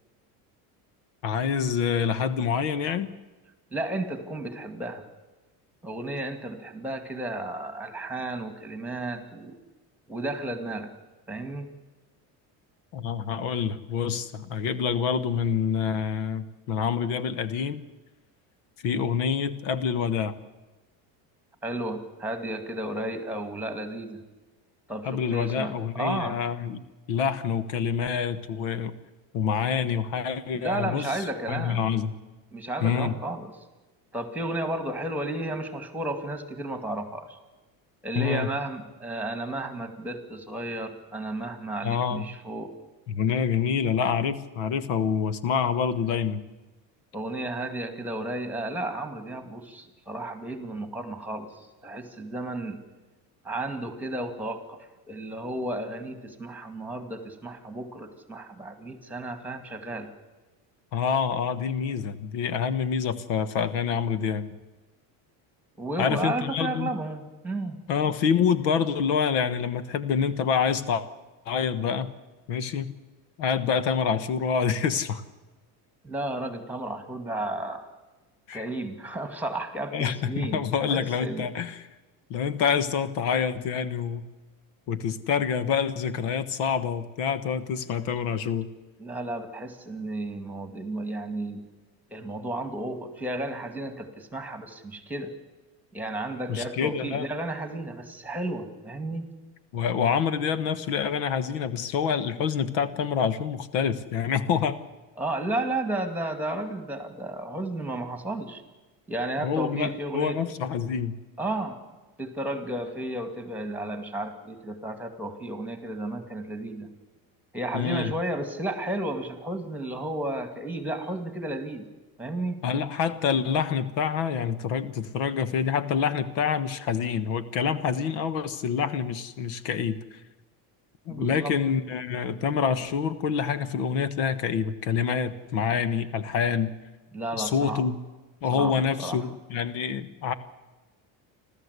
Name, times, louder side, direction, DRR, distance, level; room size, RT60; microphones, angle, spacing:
voice 1, 1.2-3.1 12.9-17.8 18.8-20.4 25.0-28.9 29.3-31.2 31.5-32.1 32.8-33.1 38.1-38.5 41.8-42.3 43.1-46.4 60.9-64.5 66.0-66.9 67.9-71.0 71.4-72.1 72.5-72.9 73.4-75.2 78.5-78.7 79.9-81.9 82.3-84.3 84.9-88.7 96.5-97.3 99.7-104.8 109.4-111.2 117.7-118.1 122.6-130.2 131.1-136.7 137.4-138.0 138.4-140.3, left 7 dB, 75° left, 13 dB, 1.4 m, -27 dB
voice 2, 3.7-5.1 5.8-9.6 10.1-10.9 11.3-11.7 21.6-24.2 24.9-26.4 30.5-31.8 32.5-33.5 34.1-37.4 38.0-42.7 47.1-52.8 53.4-60.1 65.8-67.8 76.0-77.9 78.5-81.5 89.0-91.6 92.1-95.3 95.9-99.3 105.2-108.6 109.1-110.4 111.4-111.8 112.2-116.9 117.5-121.9 122.2-122.6 131.1-131.5 137.1-137.9 138.5-139.3, right 1 dB, 5° right, 7 dB, 2.1 m, -33 dB
29.5 x 13.5 x 8.2 m, 1.2 s
cardioid pair, 150°, 43 cm